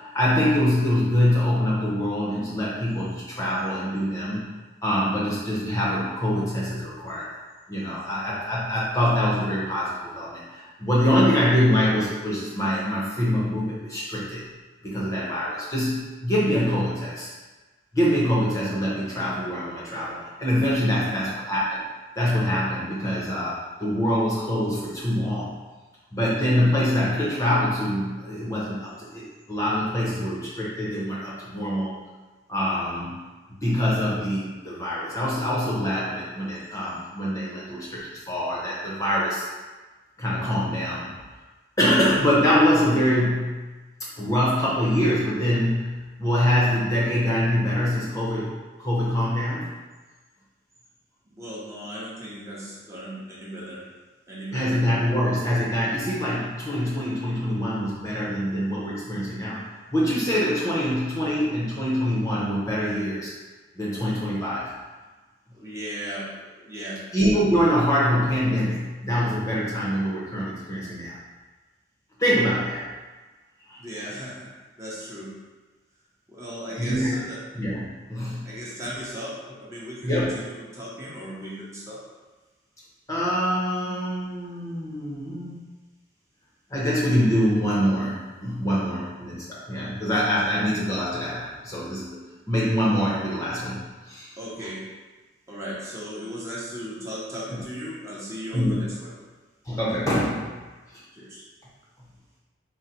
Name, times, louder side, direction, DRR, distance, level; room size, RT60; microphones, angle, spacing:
voice 1, 0.0-4.4 4.8-7.4 7.7-14.5 14.8-17.3 17.9-21.8 22.2-25.5 26.1-31.9 32.5-33.2 33.6-39.5 40.2-41.1 41.8-43.7 44.2-48.5 48.8-49.7 54.5-59.6 59.9-63.3 63.8-64.7 67.1-71.2 72.2-72.8 73.7-73.8 76.8-77.2 77.5-78.5 80.0-80.4 83.1-85.6 86.7-94.3 98.5-98.9 99.6-100.6 100.9-101.0, equal, 20° left, -6 dB, 0.7 m, -24 dB
voice 2, 20.8-21.3 51.3-53.9 54.3-54.8 65.5-67.1 73.8-75.4 76.3-77.5 78.4-80.4 80.7-82.0 94.4-94.9 95.5-99.1 101.1-101.4, equal, 15° right, -7 dB, 0.7 m, -37 dB
3.8 x 2.1 x 4.3 m, 1.2 s
head